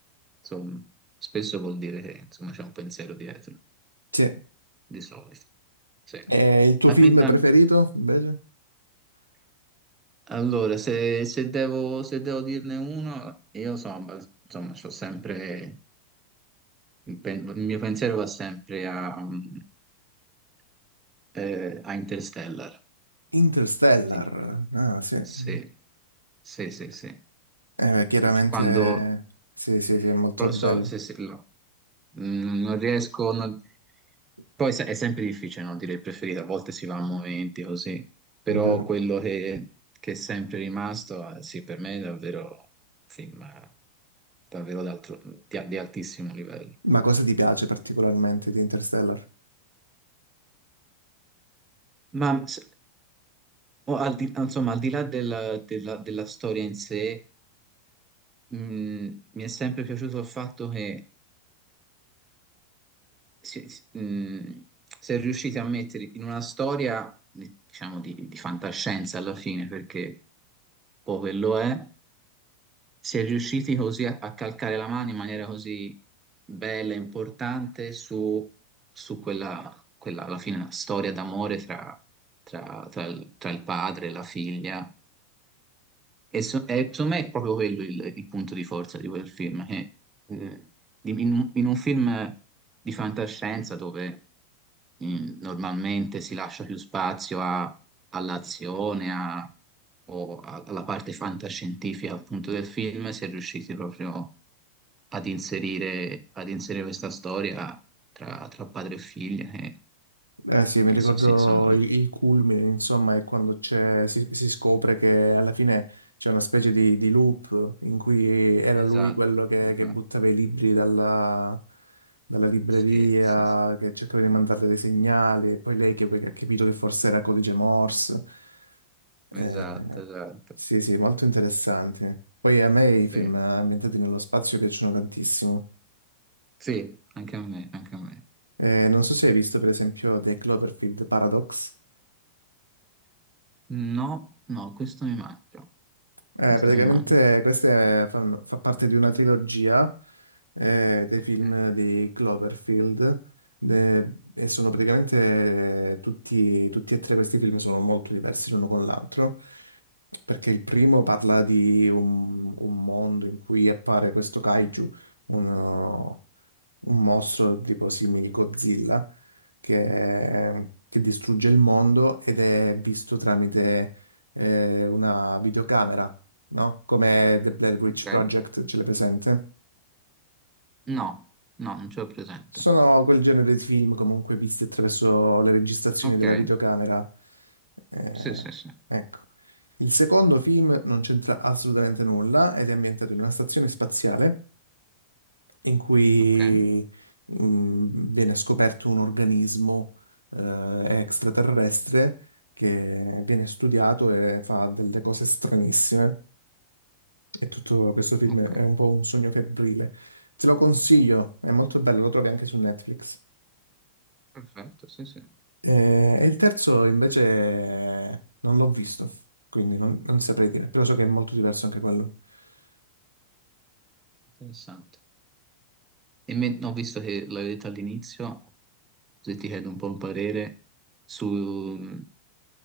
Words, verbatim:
Insomma, spesso vuol dire che insomma, c'è un pensiero dietro, Sì. di solito. Sì. E il tuo A me, film a- preferito, invece? allora, se, se devo, se devo dirne uno, io sono, insomma, c'ho sempre, il pen- il mio pensiero va sempre a, eh, a Interstellar. Sì, Interstellar. Ah, sì. sì, sì, sì, sì. Eh, Quando, chiaramente, sì, sì, sì, è molto Lo so, bello. sì, sì, no. Mm, non riesco. non- Poi se- è sempre difficile non dire il preferito, a volte si va a momenti così, però Mm. quello che, che è sempre rimasto, eh, sì, per me è davvero un film eh, davvero d'altro- di, di altissimo livello. Ma cosa ti piace particolarmente di Interstellar? Ma se- o al di, insomma, al di là della, della- della storia in sé, mm, mi è sempre piaciuto il fatto che si, si- mh, si è riusciti a mettere in una storia, diciamo, di, di fantascienza alla fine, perché poi quello è, si è riusciti così a, a calcare la mano in maniera così bella e importante su, su quella, quella, alla fine, una storia d'amore tra, tra, tra il, tra il padre e la figlia. E so- e secondo me è proprio quello il, il punto di forza di quel film, che eh, di- in, un in un film di fantascienza dove mm, normalmente si lascia più spazio a- all'azione a- o a- alla parte fantascientifica appunto del film, si è riusciti proprio ad inserire, ad inserire questa storia tra, tra padre e figlia, che, Eh sì, mi che so- sì, sono ricordo il, proprio. il culmine, insomma, è quando c'è, si, si scopre che alla fine c'è una specie di, di loop in cui era lui Esatto, quello che, che esatto. buttava i libri dalla, dalla Sì, sì, sì. libreria, che cercava di mandare dei segnali, e poi lei che, che ha capito che forse era codice Morse. Esatto, Eh, esatto. sì, sì, molto interessante. Poi a me i film Sì. ambientati nello spazio piacciono tantissimo. Sì, anche a me, anche a me. Eh, non so se hai visto per esempio The Cloverfield Paradox. No, no, questo mi manca. Eh, Questo mi manca. praticamente questa è- fanno- fa parte di una trilogia eh, dei Sì. film di Cloverfield de- e sono praticamente tutti, tutti e tre questi film sono molto diversi l'uno con l'altro perché il primo parla di un, un mondo in cui appare questo kaiju, uno- un mostro tipo simile Godzilla che, che distrugge il mondo ed è visto tramite eh, una videocamera, no? Come The Blair Witch Ok. Project, ce l'hai presente? No, no, non ce l'ho presente. Sono quel genere di film comunque visti attraverso le registrazioni Ok, della videocamera. sì, sì, Eh, sì. ecco. Il secondo film non c'entra assolutamente nulla ed è ambientato in una stazione spaziale in Ok, cui mh, viene scoperto un organismo eh, extraterrestre che viene studiato e fa delle cose stranissime. E tutto questo film ok. è un po' un sogno febbrile. Te lo consiglio, è molto bello, lo trovi anche su Netflix. Perfetto, sì, sì. Eh, E, il terzo invece non l'ho visto, quindi non, non saprei dire, però so che è molto diverso anche quello. Interessante. E me- ho visto che l'avevi detto all'inizio, se ti chiedo un po' un parere su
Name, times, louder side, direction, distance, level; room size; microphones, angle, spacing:
voice 1, 0.5-0.9 1.3-3.6 4.9-5.4 6.1-6.3 6.9-7.4 10.3-15.8 17.1-19.6 21.3-22.8 25.3-25.7 26.5-27.2 28.5-29.0 30.4-31.4 32.1-33.6 34.6-38.0 38.5-39.7 40.0-42.6 43.2-43.7 44.5-46.7 52.1-52.6 53.9-57.2 58.5-61.0 63.4-64.6 65.0-70.2 71.1-71.9 73.0-75.9 76.5-78.5 79.0-82.0 82.5-84.9 86.3-89.8 90.3-90.7 91.0-92.3 92.8-94.2 95.0-97.8 98.1-99.5 100.1-104.3 105.1-107.8 108.2-109.7 110.9-111.8 118.8-119.2 119.8-120.0 122.9-123.1 123.4-123.5 129.3-130.4 133.1-133.3 136.6-138.2 143.7-145.7 146.5-147.2 178.1-178.3 180.9-181.2 181.6-182.6 186.0-186.5 188.1-188.8 196.2-196.7 208.3-208.6 214.3-214.7 215.0-215.3 224.4-224.8 226.3-228.4 229.2-230.5 231.1-232.0, right 5 dB, 20° right, 0.6 m, -31 dB
voice 2, 6.3-8.4 23.3-25.6 27.8-29.2 29.6-30.9 38.5-38.8 46.8-49.2 110.4-115.8 116.2-121.6 122.3-128.2 129.4-130.0 130.6-132.1 132.4-135.6 138.6-141.7 146.4-149.9 150.6-153.2 153.6-159.7 160.3-164.9 165.3-166.1 166.8-169.0 169.6-170.7 170.9-173.9 174.4-176.1 176.5-179.4 182.5-187.0 187.9-188.4 188.9-189.0 189.8-194.4 195.6-196.8 197.3-199.8 200.3-202.1 202.6-206.1 207.5-210.1 210.4-213.2 215.6-218.2 218.4-219.1 219.5-222.1, right 2 dB, 85° right, 0.4 m, -22 dB
5.7 x 3.9 x 5.6 m
figure-of-eight pair, 90°, 0 cm